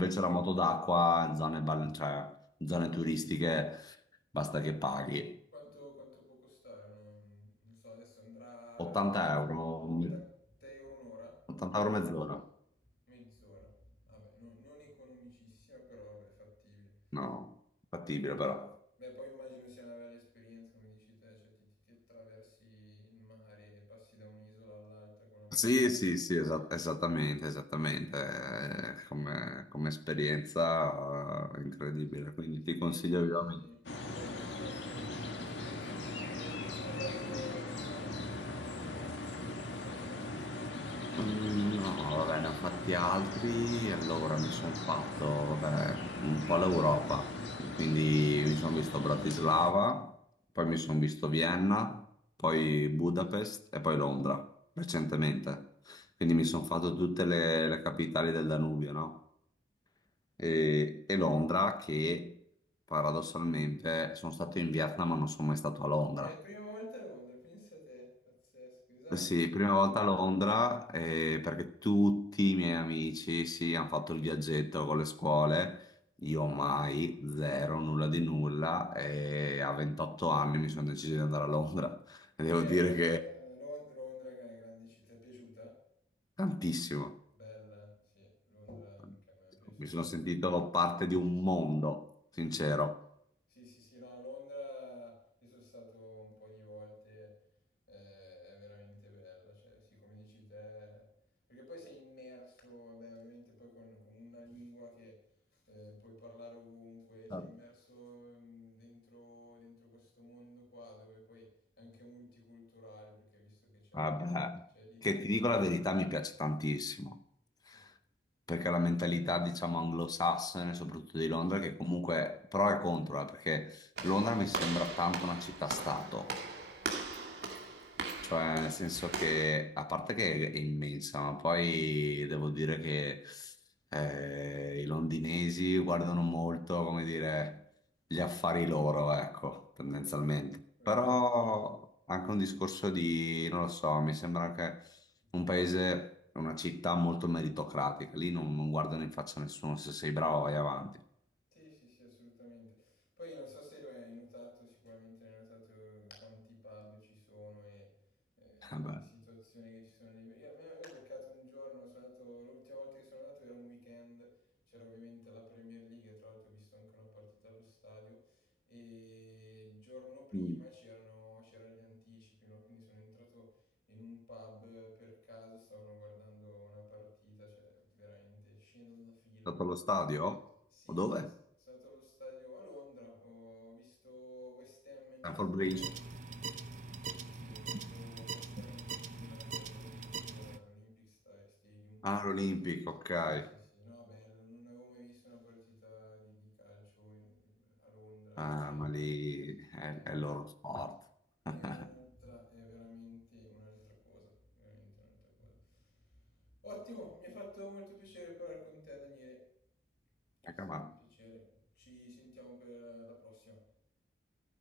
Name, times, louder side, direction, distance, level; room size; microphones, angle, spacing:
voice 1, 0.0-4.0 4.3-5.4 8.8-10.2 11.5-12.4 17.1-17.5 17.9-18.8 25.5-33.6 41.1-47.3 47.6-50.1 50.5-52.0 52.4-54.5 54.8-59.2 60.4-62.4 62.9-66.3 69.1-75.9 76.2-83.2 86.4-87.2 89.8-92.1 92.3-93.0 107.3-107.5 113.9-114.6 115.0-117.2 117.7-117.9 118.5-126.4 128.2-133.5 133.9-137.6 138.1-140.6 140.9-144.8 145.3-146.1 146.3-151.0 158.6-159.0 170.3-170.6 179.5-180.4 180.9-181.3 185.2-185.9 192.0-193.5 198.4-201.0 201.5-201.9 210.4-210.9, left 2 dB, 20° left, 0.7 m, -33 dB
voice 2, 5.5-9.1 10.1-10.3 10.6-11.4 13.1-16.9 19.0-26.0 32.8-33.8 34.1-41.3 66.2-69.2 69.5-69.6 76.2-76.4 82.6-85.7 87.3-90.3 92.4-92.7 93.5-97.3 97.9-101.1 101.5-105.2 105.5-111.5 111.8-114.2 114.7-115.5 117.7-117.8 140.1-140.5 140.8-141.0 151.5-157.9 158.4-164.3 164.7-173.5 173.9-179.6 180.7-181.2 181.7-185.9 186.9-192.0 193.1-193.4 193.7-199.1 199.9-200.3 201.5-205.9 206.6-209.4 210.4-211.4 211.7-213.6, left 1 dB, 55° left, 5.1 m, -52 dB
sound 1, 33.8-49.7, left 2 dB, 85° left, 1.8 m, -40 dB
Walk footsteps / Slam, 124.0-129.5, right 3 dB, 60° right, 2.2 m, -40 dB
sound 2, 185.6-190.6, right 4 dB, 40° right, 0.8 m, -43 dB
13.5 x 9.3 x 6.4 m
head